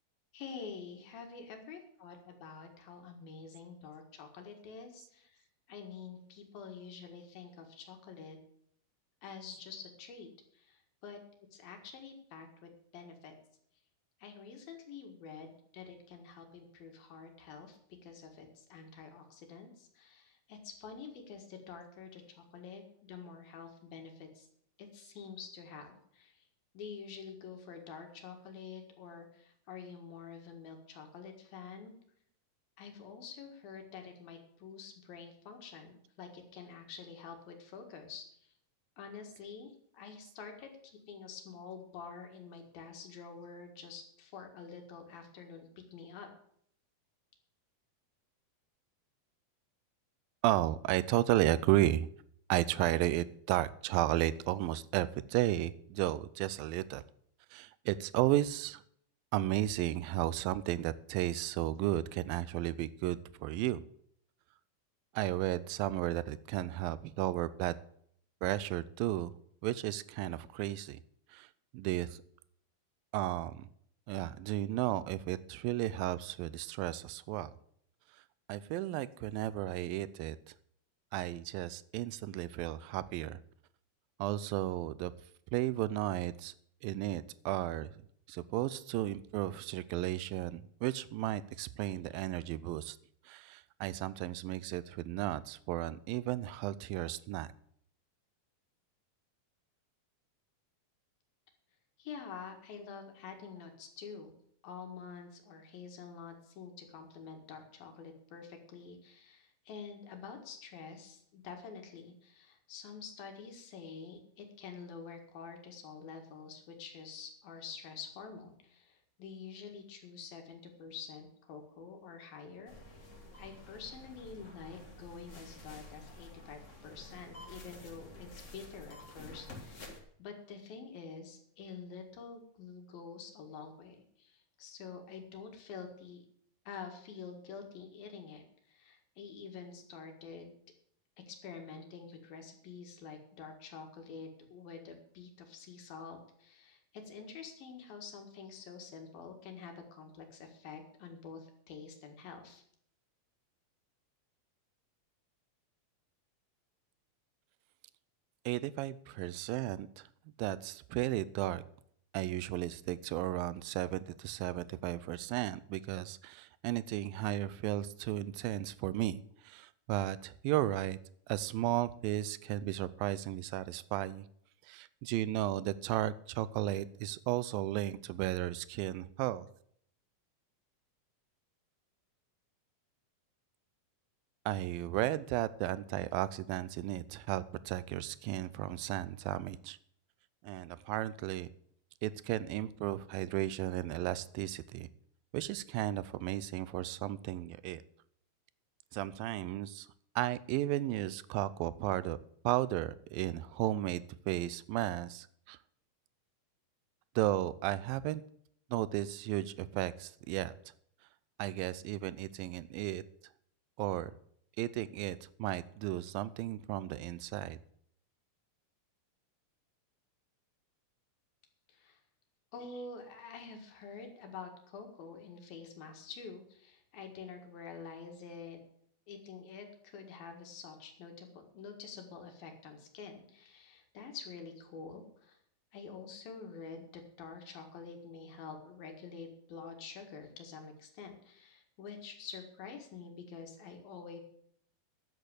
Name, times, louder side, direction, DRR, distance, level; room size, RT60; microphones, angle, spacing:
voice 1, 0.3-8.4 9.2-11.2 11.5-13.3 14.2-24.5 24.8-26.4 26.7-31.9 32.8-38.5 39.0-40.7 41.1-46.3 102.0-104.3 104.6-123.1 123.3-136.3 136.7-140.5 141.3-152.6 221.7-222.0 222.5-228.6 229.1-235.4 235.7-244.2, left 6 dB, 80° left, 4 dB, 3.7 m, -48 dB
voice 2, 50.4-52.1 52.5-57.0 57.5-58.8 59.3-63.8 65.1-67.8 68.4-69.3 69.6-71.0 71.3-71.5 71.7-72.2 73.1-73.7 74.1-77.5 78.5-80.4 81.1-83.4 84.2-85.1 85.5-86.5 86.8-88.0 88.3-93.0 93.3-97.5 158.5-160.1 160.4-161.6 162.1-171.0 171.3-174.3 174.6-179.5 184.5-189.8 190.4-191.5 192.0-194.9 195.3-197.8 198.9-199.9 200.2-202.2 202.4-205.6 207.2-208.2 208.7-210.5 211.4-213.0 213.8-214.1 214.6-217.6, right 15 dB, 80° right, 17 dB, 2.3 m, -34 dB
sound 1, 122.6-130.0, left 2 dB, 35° left, 1.3 m, -50 dB
11.0 x 7.8 x 8.1 m, 0.65 s
omnidirectional pair, 4.2 m